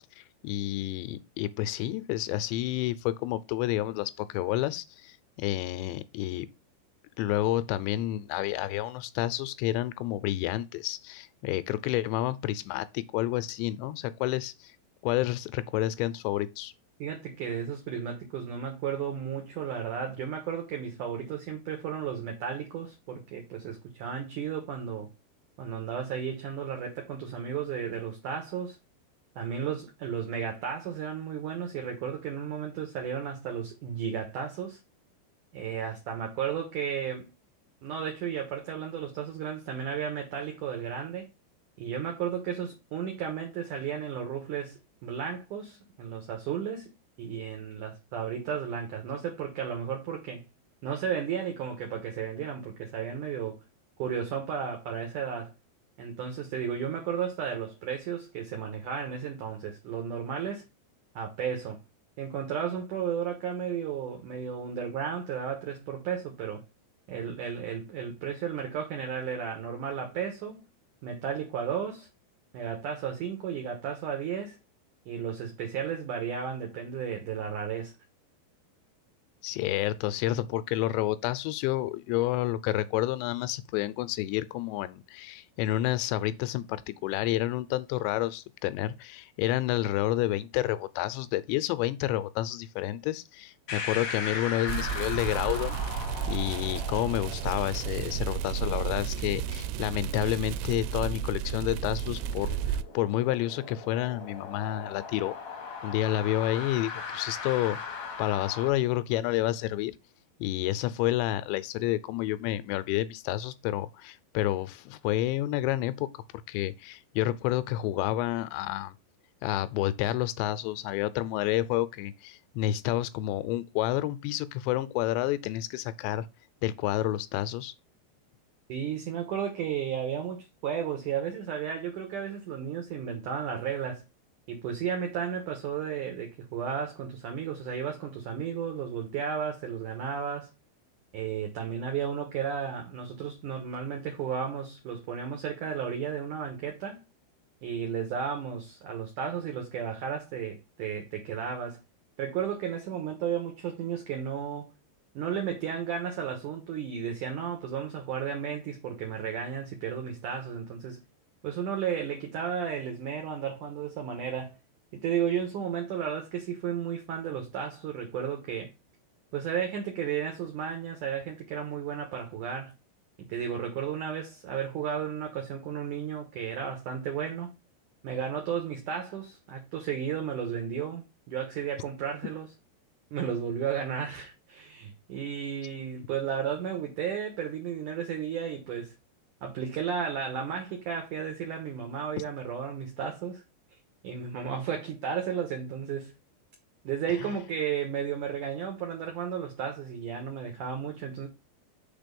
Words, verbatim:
Y, y pues sí, pues así fue como obtuve, digamos, las pokebolas. eh, y luego también había, había unos tazos que eran como brillantes. Eh, creo que le llamaban prismático o algo así, ¿no? O sea, ¿cuáles, cuáles recuerdas que eran tus favoritos? Fíjate que de esos prismáticos no me acuerdo mucho, la verdad. Yo me acuerdo que mis favoritos siempre fueron los metálicos porque pues se escuchaban chido cuando, cuando andabas ahí echando la reta con tus amigos de, de los tazos. También los, los megatazos eran muy buenos y recuerdo que en un momento salieron hasta los gigatazos. Eh, hasta me acuerdo que, no, de hecho, y aparte hablando de los tazos grandes, también había metálico del grande. Y yo me acuerdo que esos únicamente salían en los rufles blancos, en los azules y en las tabritas blancas. No sé por qué, a lo mejor porque no se vendían y como que para que se vendieran, porque sabían medio curioso para, para esa edad. Entonces te digo, yo me acuerdo hasta de los precios que se manejaban en ese entonces. Los normales a peso. Si encontrabas un proveedor acá medio, medio underground, te daba tres por peso, pero el, el, el, el precio del mercado general era normal a peso, metálico a dos, megatazo a cinco y gatazo a diez, y los especiales variaban, depende de, de la rareza. Cierto, cierto, porque los rebotazos yo, yo a lo que recuerdo nada más se podían conseguir como en, en unas sabritas en particular y eran un tanto raros de obtener. Eran alrededor de veinte rebotazos, de diez o veinte rebotazos diferentes. Me acuerdo que a mí alguna vez me salió el de Groudon y cómo me gustaba ese, ese rebotazo. La verdad es que lamentablemente toda mi colección de tazos, por, por muy valioso que fuera, mi mamá la tiró. Un día la vio ahí y dijo, pues esto para la basura, yo creo que ya no le va a servir. Y esa fue la, la historia de cómo yo me, me olvidé de mis tazos, pero, pero fue una gran época porque yo recuerdo que jugaba a, a voltear los tazos, había otra modalidad de juego que necesitabas como un cuadro, un piso que fuera un cuadrado y tenías que sacar del cuadro los tazos. Sí, sí me acuerdo que había muchos juegos y a veces había, yo creo que a veces los niños se inventaban las reglas. Y pues sí, a mí también me pasó de, de que jugabas con tus amigos, o sea, ibas con tus amigos, los volteabas, te los ganabas. Eh, también había uno que era, nosotros normalmente jugábamos, los poníamos cerca de la orilla de una banqueta y les dábamos a los tazos y los que bajaras te, te, te quedabas. Recuerdo que en ese momento había muchos niños que no, no le metían ganas al asunto y decían, no, pues vamos a jugar de Amentis porque me regañan si pierdo mis tazos. Entonces, pues uno le, le quitaba el esmero a andar jugando de esa manera. Y te digo, yo en su momento la verdad es que sí fui muy fan de los tazos. Recuerdo que pues había gente que tenía sus mañas, había gente que era muy buena para jugar. Y te digo, recuerdo una vez haber jugado en una ocasión con un niño que era bastante bueno. Me ganó todos mis tazos, acto seguido me los vendió. Yo accedí a comprárselos, me los volvió a ganar. Y pues la verdad me agüité, perdí mi dinero ese día y pues apliqué la, la, la mágica. Fui a decirle a mi mamá, oiga, me robaron mis tazos. Y mi mamá fue a quitárselos, entonces desde ahí como que medio me regañó por andar jugando los tazos y ya no me dejaba mucho. Entonces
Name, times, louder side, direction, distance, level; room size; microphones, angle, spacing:
voice 1, 0.2-6.5 7.2-14.7 15.0-16.7 79.4-105.3 105.8-109.9 110.4-116.1 116.5-118.9 119.4-126.3 126.6-127.7, left 14 dB, 90° left, 2.9 m, -30 dB
voice 2, 17.0-25.1 25.6-28.8 29.4-34.8 35.5-37.3 37.8-41.3 41.8-46.9 47.2-50.4 50.8-53.6 54.0-55.5 56.0-60.7 61.2-61.8 62.2-66.6 67.1-70.7 71.0-72.1 72.5-74.6 75.1-77.9 128.7-134.0 134.5-140.5 141.1-147.0 147.6-151.8 152.2-154.7 155.1-161.0 161.4-164.6 164.9-168.7 169.3-172.7 173.3-177.5 178.0-182.5 183.1-188.9 189.4-193.4 194.0-196.1 196.8-201.3, right 8 dB, 70° right, 2.1 m, -33 dB
sound 1, 93.7-108.7, left 5 dB, 70° left, 1.7 m, -40 dB
sound 2, 94.7-102.8, right 8 dB, 85° right, 2.7 m, -32 dB
6.0 x 4.5 x 5.2 m
omnidirectional pair, 5.1 m